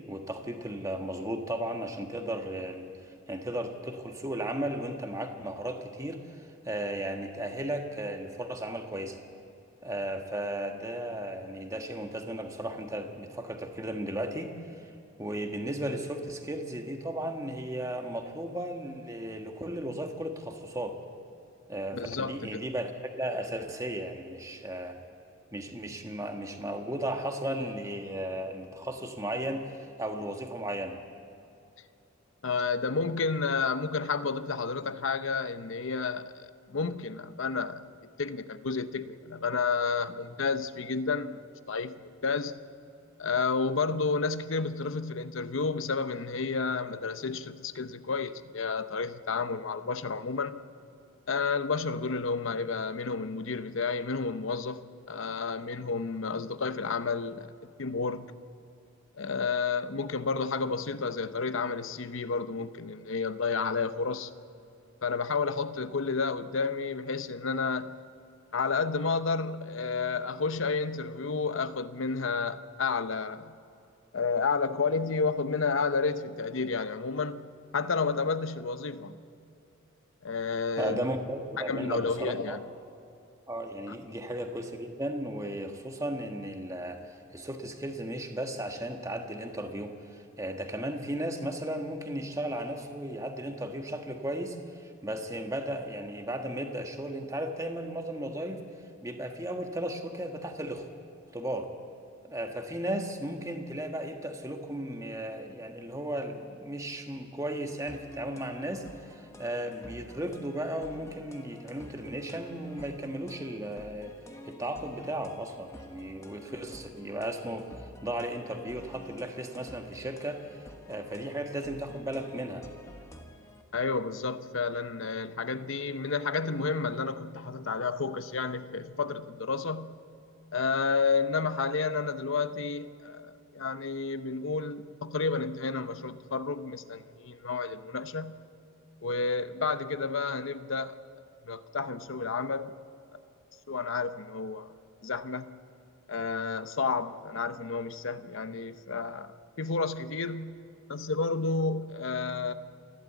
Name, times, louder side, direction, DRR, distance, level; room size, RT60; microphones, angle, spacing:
voice 1, 0.1-9.2 9.8-14.9 15.2-21.0 21.7-22.9 23.2-25.0 25.5-31.0 80.8-82.6 83.5-98.6 99.0-100.9 101.3-101.7 102.2-114.1 114.4-120.6 120.9-122.6, right 1 dB, 15° right, 4 dB, 1.4 m, -35 dB
voice 2, 21.9-22.6 32.4-37.8 38.2-41.4 41.7-42.5 43.2-50.6 51.3-57.5 57.8-58.3 59.1-64.3 65.0-68.0 68.5-73.6 74.1-77.4 77.7-79.2 80.2-81.1 81.6-82.6 83.9-84.0 123.7-130.0 130.5-138.4 139.0-141.0 141.4-142.7 143.7-144.7 145.0-145.5 146.1-150.6 150.9-152.5, left 4 dB, 65° left, 13 dB, 0.7 m, -31 dB
sound 1, 107.9-123.6, equal, 15° left, 1.2 m, -50 dB
28.5 x 12.0 x 8.2 m, 2.6 s
head